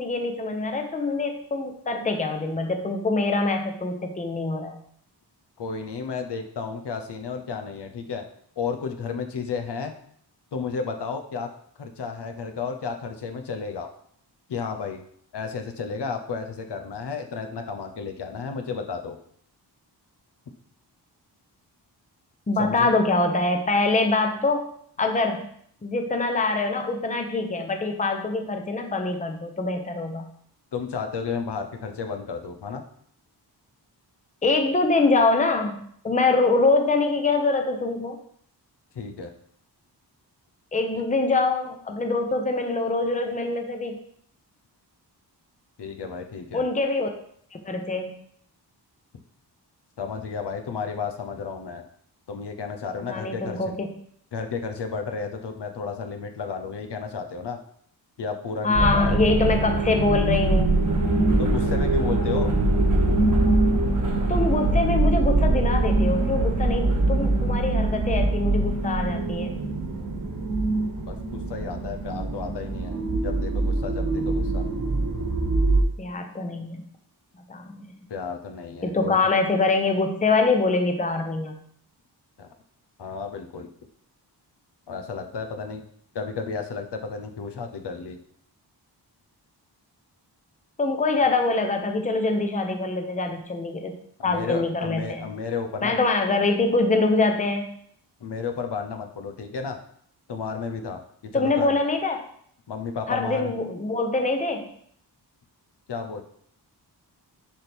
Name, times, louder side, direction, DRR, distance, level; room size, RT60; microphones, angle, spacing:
voice 1, 0.0-4.7 22.5-24.7 25.0-25.5 25.8-30.3 34.4-38.2 40.7-44.0 46.5-47.1 47.5-48.2 53.1-53.9 58.6-60.8 64.3-69.6 76.0-76.8 77.3-78.0 78.8-81.5 90.8-95.3 95.8-97.8 101.3-102.2 103.1-104.7, left 3 dB, 20° left, 4 dB, 0.7 m, -24 dB
voice 2, 5.6-8.2 8.6-9.9 10.5-11.5 11.8-13.9 14.5-15.0 15.3-19.2 22.6-22.9 30.7-32.8 38.9-39.3 45.8-46.6 50.0-51.8 52.3-53.6 54.3-57.6 58.2-59.2 61.4-62.5 71.1-74.7 78.1-79.2 82.4-82.5 83.0-83.7 84.9-85.8 86.1-88.2 94.2-96.0 98.2-99.8 100.3-101.0 101.3-101.8 102.7-103.5 105.9-106.2, left 5 dB, 75° left, 5 dB, 0.9 m, -32 dB
sound 1, 58.7-75.8, right 2 dB, 45° right, 1.3 m, -23 dB
10.0 x 4.4 x 3.5 m, 0.64 s
wide cardioid pair, 165°, 42 cm